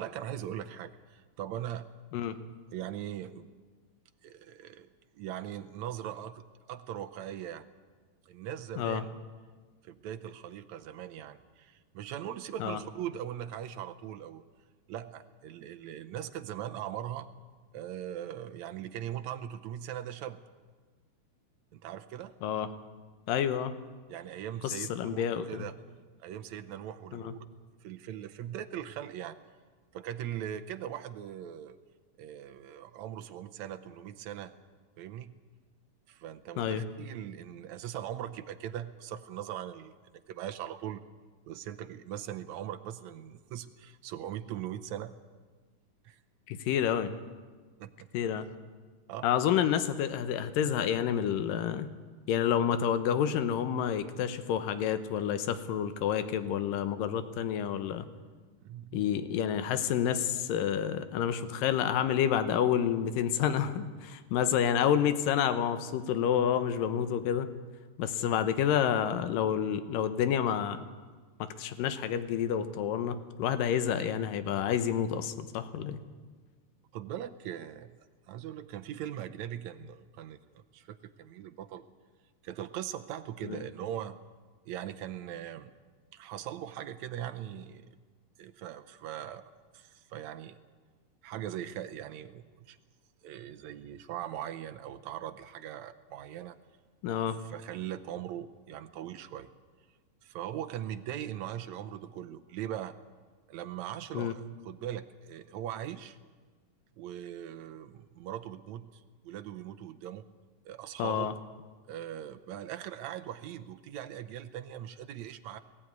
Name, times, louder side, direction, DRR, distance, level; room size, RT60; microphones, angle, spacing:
voice 1, 0.0-1.9 2.7-3.5 4.2-4.9 5.2-7.7 8.3-9.1 9.8-14.4 14.9-17.3 17.7-20.4 21.7-22.3 24.1-25.8 26.2-27.4 27.8-29.4 29.9-31.8 32.2-34.6 35.0-35.3 36.1-39.9 40.3-41.0 41.5-45.1 46.1-46.2 47.8-47.9 49.1-49.3 58.6-59.1 76.9-77.9 78.3-81.8 82.4-84.2 84.7-85.7 86.1-88.0 88.4-89.4 89.7-90.6 91.2-92.8 93.2-96.6 97.3-99.5 100.2-103.0 103.5-106.2 107.0-110.2 110.7-111.4 111.9-115.6, right 11 dB, 75° right, 8 dB, 1.8 m, -40 dB
voice 2, 23.3-23.7 24.6-25.6 27.1-27.3 36.6-36.9 46.5-47.1 48.1-48.5 49.2-51.9 52.3-58.1 58.9-67.5 68.0-70.8 71.4-76.0 83.5-83.6 97.0-97.4 104.1-104.3 111.0-111.3, left 9 dB, 85° left, 10 dB, 2.7 m, -29 dB
20.5 x 14.5 x 9.4 m, 1.4 s
omnidirectional pair, 3.8 m